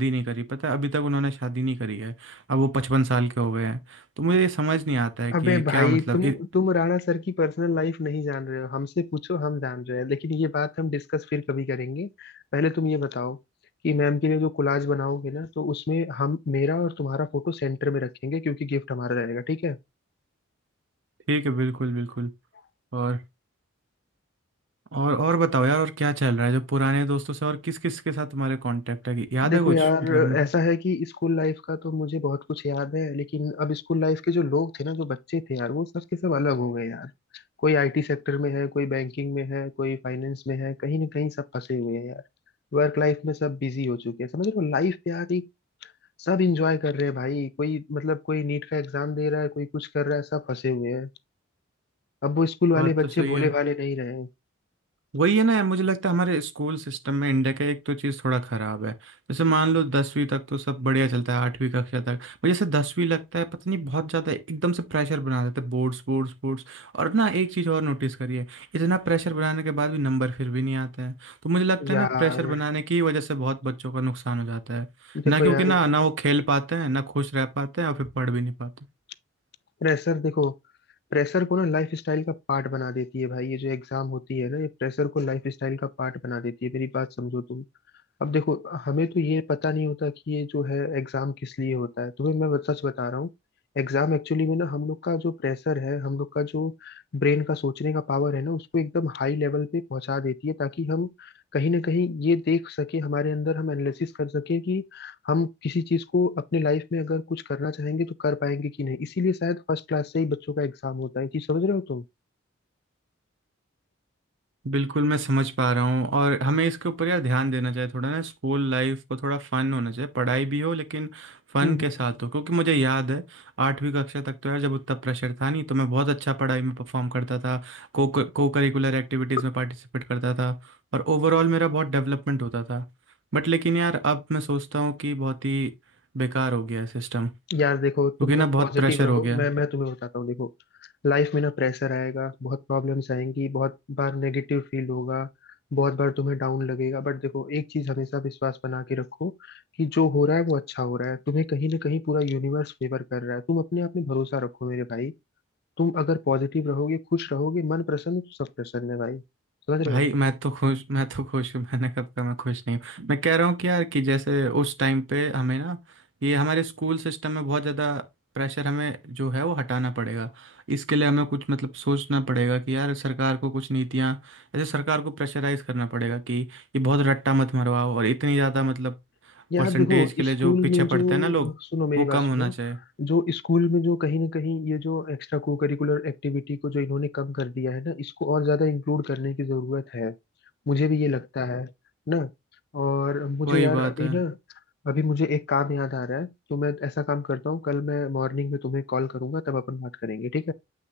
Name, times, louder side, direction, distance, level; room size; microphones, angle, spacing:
voice 1, 0.0-6.3 21.3-22.3 22.9-23.2 24.9-29.8 30.0-30.4 52.8-52.9 53.2-53.5 55.1-74.9 75.2-78.7 114.6-129.7 129.9-130.6 130.9-132.8 133.3-135.7 136.1-137.3 138.2-139.5 159.8-165.8 166.2-168.0 168.4-179.0 179.6-181.5 182.0-182.8 193.4-194.2, right 2 dB, 70° right, 0.8 m, -25 dB
voice 2, 5.3-13.4 13.8-19.8 29.4-37.1 37.6-42.2 42.7-45.5 46.2-51.1 52.2-54.3 71.8-72.6 75.1-75.8 79.8-80.6 81.1-87.6 88.2-93.3 93.8-112.0 121.6-121.9 137.5-140.5 141.0-145.3 145.7-149.3 149.8-155.1 155.8-159.2 159.7-160.0 179.5-182.5 183.0-190.2 190.7-191.7 192.1-192.3 192.7-194.4 194.8-200.5, left 4 dB, 50° left, 0.5 m, -26 dB
8.0 x 5.9 x 2.8 m
head